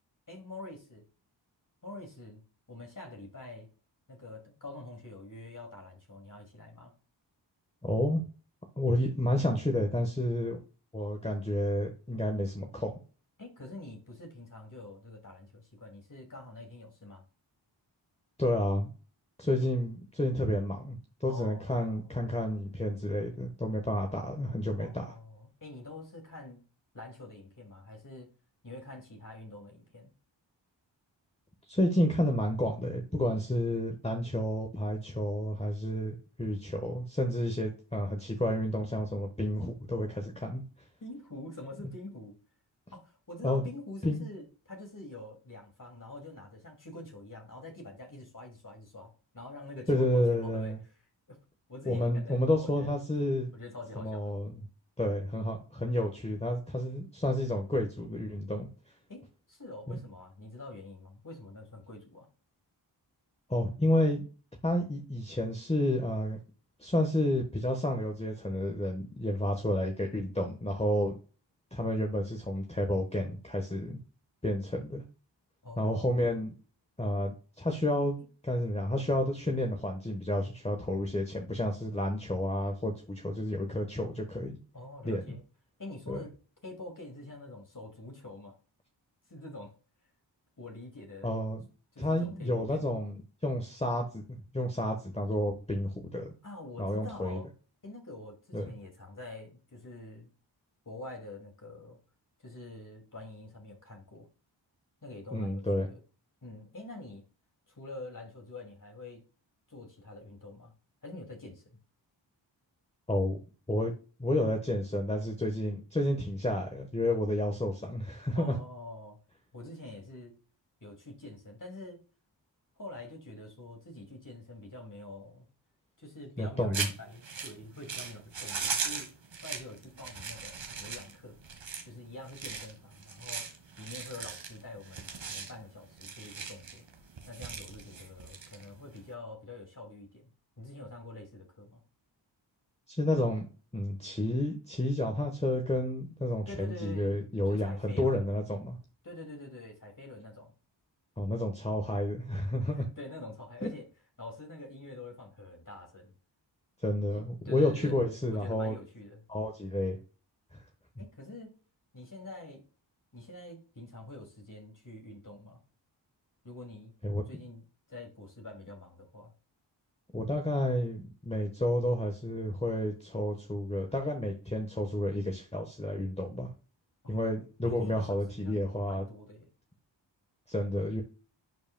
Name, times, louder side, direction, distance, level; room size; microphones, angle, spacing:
voice 1, 0.3-1.0 1.8-2.4 2.7-3.7 4.1-6.9 13.4-17.2 21.3-22.1 24.8-26.6 26.9-28.3 28.6-30.1 41.0-42.4 42.9-50.8 51.3-51.4 51.7-52.9 53.5-54.3 59.1-62.3 75.6-76.3 84.7-85.4 85.8-86.3 86.6-88.6 89.3-89.7 90.6-91.4 91.9-92.9 96.4-97.5 97.8-100.3 100.9-102.0 102.4-104.3 105.0-106.0 106.4-107.2 107.7-109.2 109.7-110.7 111.0-111.6 118.3-119.2 119.5-120.4 120.8-122.0 122.8-125.5 126.0-129.1 129.4-131.4 131.8-133.5 133.8-136.8 137.3-140.2 140.6-141.8 146.5-148.3 149.0-150.5 152.8-153.9 154.2-156.1 157.4-158.0 158.3-159.2 161.0-161.6 161.9-162.6 163.1-165.6 166.4-166.9 167.3-167.6 167.9-169.3 177.0-177.1 177.6-178.6 178.8-179.5, left 2 dB, 40° left, 2.4 m, -46 dB
voice 2, 7.8-8.2 8.8-10.6 10.9-12.9 18.4-18.9 19.4-25.0 31.7-40.6 43.4-43.7 44.0-44.2 49.9-50.8 51.9-53.5 54.0-54.6 55.0-58.7 59.9-60.0 63.5-64.2 64.6-66.4 66.8-71.1 71.7-74.0 74.4-75.0 75.8-76.5 77.0-84.6 85.0-85.2 86.1-86.2 91.2-91.6 92.0-96.3 96.8-97.4 98.5-98.7 105.3-105.9 113.1-113.4 113.7-113.9 114.2-118.5 126.4-126.9 142.9-143.5 143.7-148.8 151.2-152.8 156.8-158.7 159.3-160.0 160.5-160.6 167.0-167.2 170.1-176.5 177.1-179.0 180.5-181.0, left 1 dB, 15° left, 1.2 m, -30 dB
sound 1, 126.7-139.1, right 5 dB, 75° right, 1.5 m, -39 dB
11.0 x 5.0 x 2.3 m
cardioid pair, 45°, 46 cm